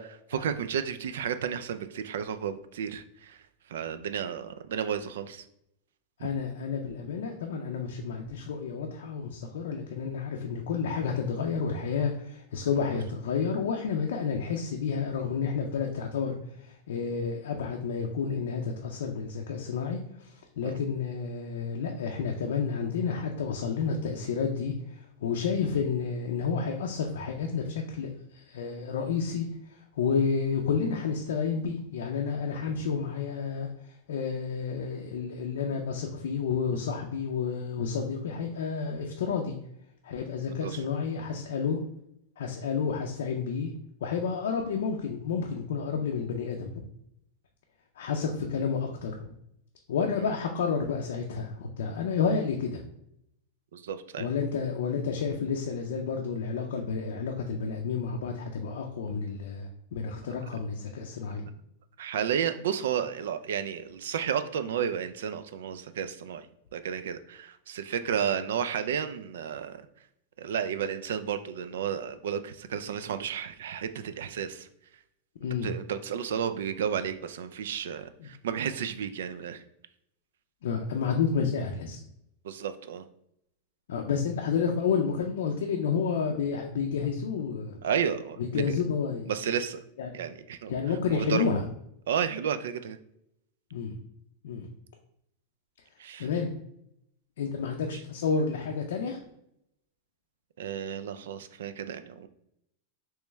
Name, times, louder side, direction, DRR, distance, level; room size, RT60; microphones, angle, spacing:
voice 1, 0.0-3.4 3.7-5.4 20.6-20.8 32.7-32.8 40.5-40.8 50.2-50.3 53.7-54.3 62.0-66.5 66.7-69.8 70.4-74.7 75.6-79.6 82.4-83.0 87.8-88.4 89.3-89.8 90.1-90.7 91.1-91.6 92.1-93.0 96.0-96.3 100.6-102.3, right 8 dB, 85° right, 11 dB, 0.3 m, -32 dB
voice 2, 6.2-39.6 40.0-41.8 42.4-43.7 44.0-46.7 48.0-49.3 49.9-52.8 54.2-61.4 75.4-75.7 78.2-78.3 80.6-82.0 83.9-87.8 88.4-89.3 90.0-90.1 90.7-91.7 93.7-94.0 94.4-94.7 96.2-96.5 97.4-99.2, left 6 dB, 80° left, 2 dB, 0.4 m, -30 dB
3.4 x 3.0 x 3.1 m, 0.76 s
supercardioid pair, 180°, 0 cm